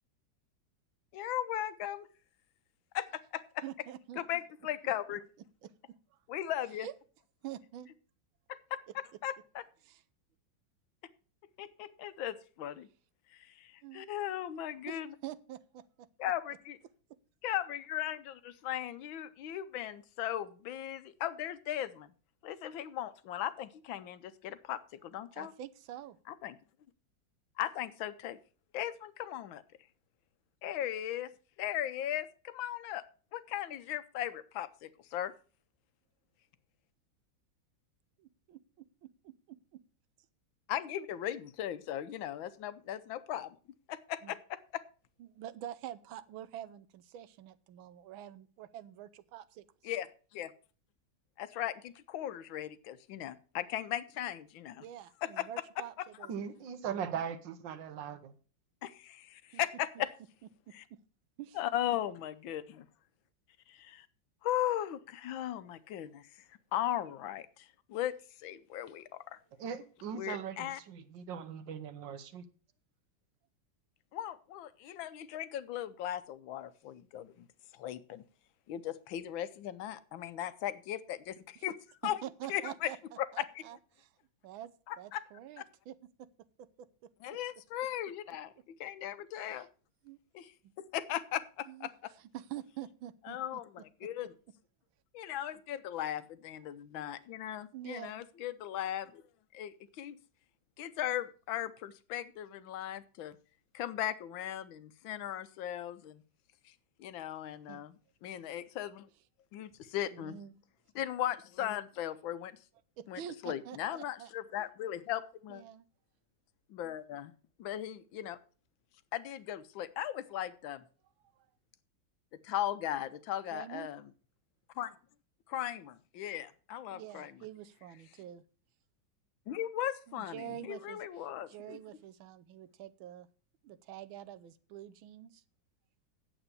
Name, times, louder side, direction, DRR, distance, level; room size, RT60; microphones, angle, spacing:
voice 1, 1.1-2.1 2.9-3.6 4.2-5.2 6.3-6.9 8.5-8.6 9.2-9.6 11.6-12.9 13.3-15.1 16.2-16.8 17.4-22.1 22.4-25.5 26.3-26.6 27.6-28.4 28.7-29.6 30.6-31.3 31.6-33.0 33.3-35.3 40.7-43.6 43.9-44.8 49.8-50.1 50.3-50.5 51.4-54.8 55.2-55.5 58.8-60.1 60.7-60.8 61.5-62.9 63.7-64.1 64.4-66.3 66.7-68.1 68.4-69.4 70.1-70.8 74.1-77.4 77.7-78.2 78.7-81.8 82.0-82.2 82.5-82.9 83.2-83.3 83.5-83.6 84.9-85.2 85.6-85.7 87.2-88.5 88.8-89.7 90.3-90.5 90.8-91.9 93.3-94.3 95.1-99.2 99.5-100.2 100.8-103.4 103.7-106.2 107.0-107.9 108.2-109.1 109.5-110.4 110.9-112.6 113.1-115.6 116.7-117.3 117.6-118.4 119.1-120.8 122.4-124.0 124.8-124.9 125.5-127.3 129.5-131.8, left 12 dB, 80° left, 14 dB, 1.5 m, -37 dB
voice 2, 3.6-4.4 4.8-5.2 5.6-6.2 6.8-6.9 7.4-7.9 9.8-10.0 13.8-14.0 14.9-16.1 25.3-26.2 38.2-39.8 44.2-44.3 45.2-49.6 54.8-56.3 59.5-59.6 60.7-61.0 61.4-61.6 81.6-81.7 82.0-83.0 83.3-84.1 84.4-84.7 85.0-85.9 86.6-86.7 87.0-87.1 89.4-89.7 90.0-90.2 90.6-90.7 91.7-91.9 92.2-94.1 97.7-98.2 107.7-107.8 110.1-110.5 113.0-114.3 115.5-115.9 121.3-121.5 123.5-123.9 126.9-128.4 130.1-133.3 133.6-135.4, right 11 dB, 85° right, 14 dB, 1.5 m, -47 dB
voice 3, 56.3-58.3 69.6-72.5, right 7 dB, 70° right, 12 dB, 1.6 m, -40 dB
8.9 x 7.8 x 6.7 m, 0.40 s
omnidirectional pair, 2.1 m